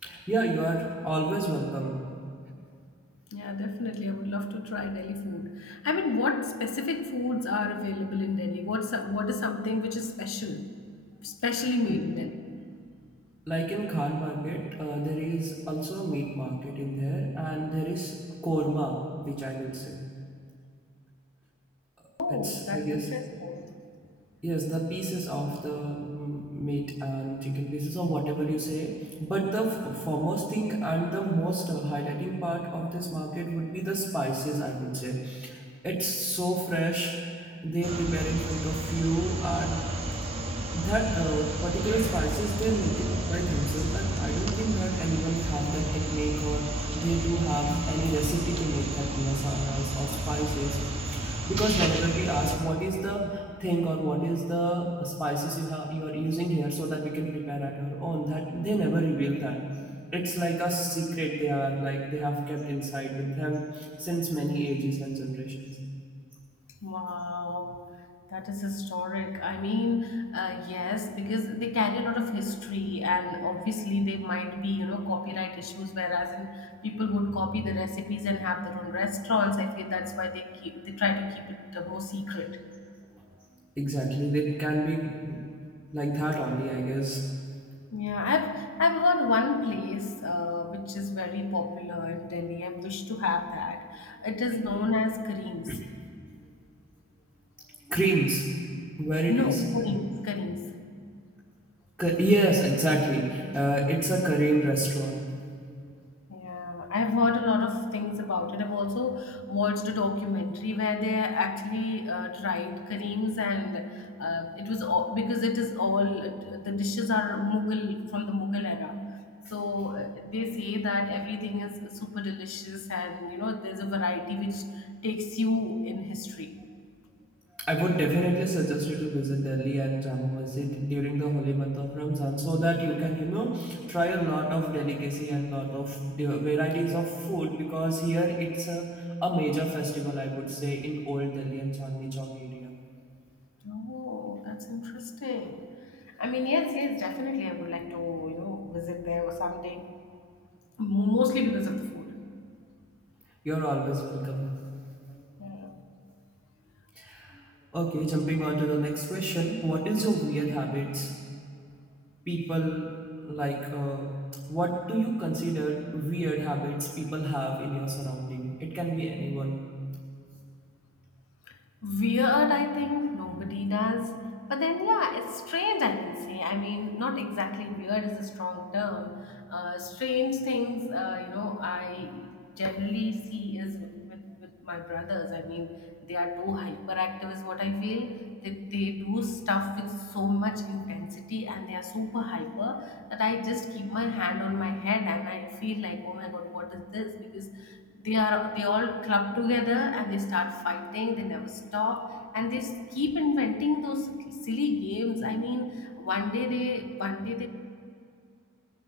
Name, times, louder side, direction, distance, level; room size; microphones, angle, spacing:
voice 1, 0.0-2.0 11.9-12.0 13.5-18.2 18.4-20.0 22.3-23.1 24.4-28.9 29.2-35.6 35.8-39.8 40.7-50.8 51.0-59.6 60.1-65.8 83.3-83.4 83.8-85.4 85.9-87.2 94.2-94.3 95.7-95.8 96.2-96.3 97.8-98.4 99.0-99.6 102.0-105.8 127.6-142.7 153.4-154.5 155.1-155.2 156.9-157.5 157.7-161.1 162.3-162.9 163.2-164.1 164.5-169.7, right 1 dB, ahead, 1.5 m, -29 dB
voice 2, 3.3-10.7 11.2-12.3 22.2-23.7 66.8-67.9 68.3-82.6 87.9-95.7 98.7-98.9 99.3-100.7 106.3-119.0 119.5-126.5 143.6-145.6 146.2-149.9 150.8-152.1 155.4-155.8 171.8-174.2 174.5-185.7 186.0-197.8 198.0-207.5, left 3 dB, 85° left, 0.8 m, -30 dB
sound 1, 37.8-52.6, right 1 dB, 30° right, 1.2 m, -31 dB
19.5 x 7.6 x 7.2 m
head